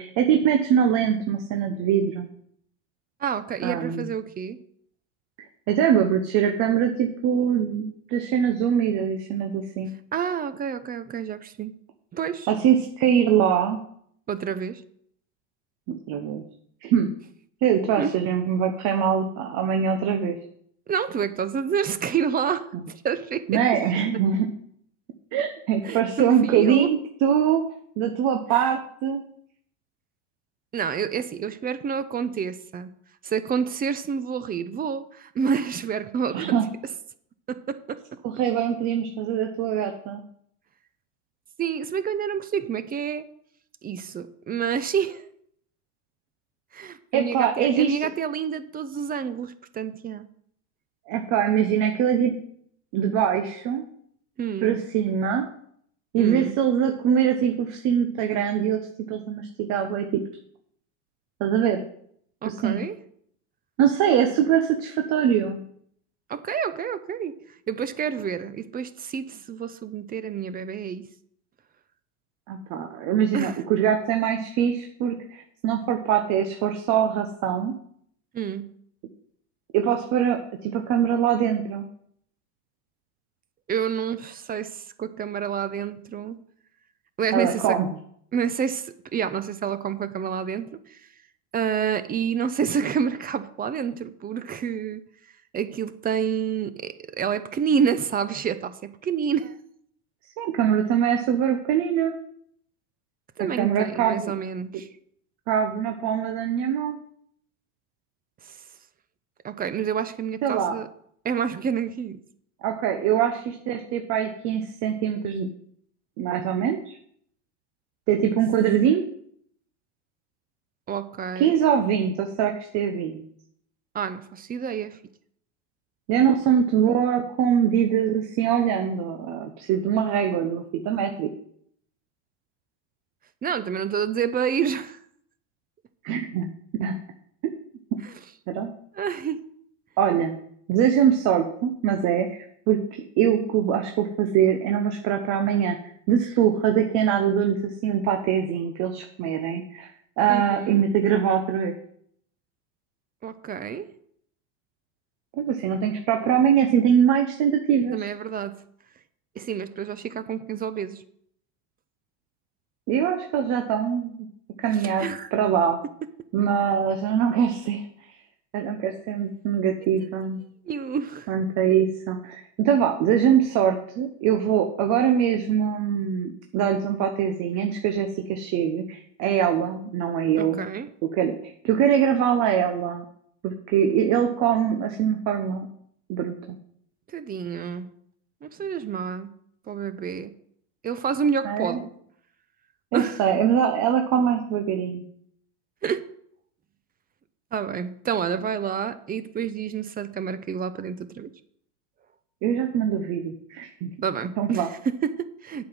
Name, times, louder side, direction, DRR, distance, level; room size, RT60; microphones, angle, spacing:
voice 1, 0.0-2.3 3.6-4.1 5.7-9.9 12.5-13.8 15.9-16.4 16.8-17.1 17.6-20.4 23.5-24.5 25.3-27.6 28.0-29.2 36.3-36.7 38.2-40.2 47.1-48.1 51.1-52.4 52.9-53.9 54.6-55.5 56.1-58.8 59.1-60.2 61.4-61.8 62.4-62.8 63.8-65.6 72.5-77.7 79.7-81.9 87.3-87.9 100.4-102.2 103.6-104.3 105.5-107.0 110.4-110.7 112.6-115.5 116.2-117.0 118.1-119.1 121.4-123.2 126.1-131.3 136.0-137.0 138.5-138.7 140.0-140.4 140.7-142.8 143.2-145.8 146.1-149.9 150.2-151.7 155.4-158.1 162.9-164.3 164.6-165.8 166.3-167.8 168.5-170.4 171.3-180.6 181.0-183.0 183.4-185.7 186.1-186.6 191.4-191.8 192.9-195.0 202.4-203.9 204.4-204.7, right 8 dB, 55° right, 5 dB, 1.2 m, -23 dB
voice 2, 3.2-4.6 10.1-11.7 12.1-12.5 14.3-14.8 18.0-18.1 20.9-23.6 25.8-26.0 26.4-26.9 30.7-32.9 33.2-36.6 37.5-38.0 41.6-43.2 43.8-45.2 46.7-50.3 54.4-54.8 56.2-56.6 62.4-62.9 66.3-67.4 67.7-71.1 73.3-73.6 78.3-78.7 83.7-86.4 87.2-87.8 88.3-91.0 91.5-95.0 95.5-99.6 103.4-104.9 109.4-110.9 111.2-112.2 118.3-118.4 120.9-121.6 123.9-125.0 133.4-135.0 138.9-139.4 150.3-150.8 153.2-153.9 157.9-158.6 159.4-161.0 164.8-165.3 170.6-171.3 180.4-180.9 187.1-187.9 188.4-189.3 189.7-190.3 190.8-191.9 192.9-193.2 195.8-196.1 197.5-201.3 204.0-205.6, right 7 dB, 25° right, 13 dB, 0.8 m, -28 dB
8.4 x 6.2 x 7.4 m, 0.66 s
supercardioid pair, 110°, 35 cm